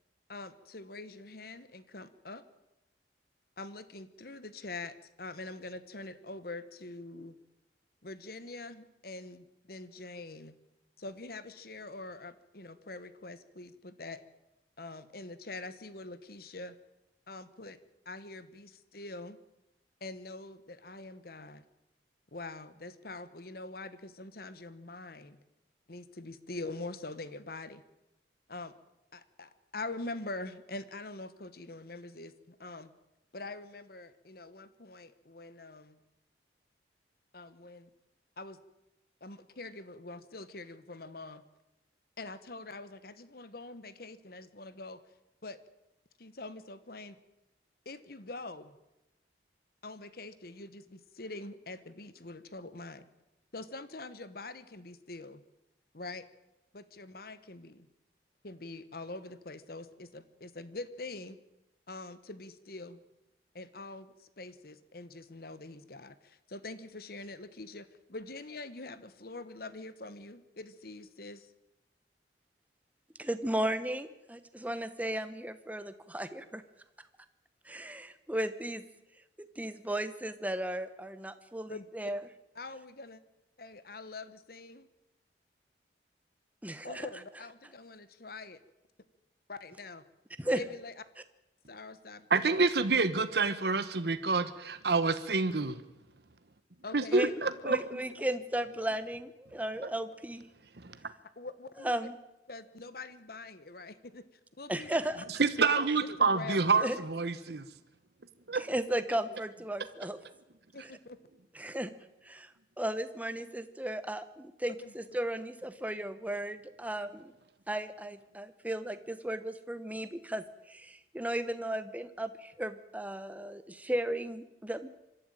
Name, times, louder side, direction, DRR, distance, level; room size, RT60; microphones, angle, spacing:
voice 1, 0.3-2.4 3.6-7.4 8.0-10.5 11.0-14.2 14.8-16.8 17.3-17.8 18.0-19.4 20.0-21.6 22.3-25.4 25.9-27.8 28.5-28.7 29.1-32.9 33.3-36.0 37.3-37.9 38.4-38.6 39.2-41.4 42.2-45.0 45.4-45.6 46.2-47.2 47.8-48.8 49.8-53.1 53.5-55.4 55.9-56.3 56.7-57.9 58.4-61.4 61.9-63.0 63.5-71.5 81.7-82.1 82.5-83.2 83.6-84.9 86.8-88.6 89.5-90.0 90.5-90.9 91.7-92.6 96.8-97.2 101.4-101.9 102.5-104.2 104.6-105.0 106.0-106.7 110.7-111.2 114.8-115.0, left 2 dB, 55° left, 14 dB, 1.2 m, -44 dB
voice 2, 73.2-76.6 77.6-78.8 79.4-82.2 86.6-87.1 90.4-90.6 97.1-97.3 97.6-100.4 101.8-102.1 104.7-105.2 106.8-107.0 108.7-110.2 110.8-110.9 111.5-111.9 112.2-112.5 112.8-117.3 117.7-124.9, right 1 dB, 10° right, 11 dB, 1.0 m, -35 dB
voice 3, 92.3-95.8 96.9-98.0 100.8-101.1 105.4-107.7 108.5-108.6, right 4 dB, 60° right, 12 dB, 1.0 m, -28 dB
25.0 x 12.5 x 9.0 m, 0.96 s
head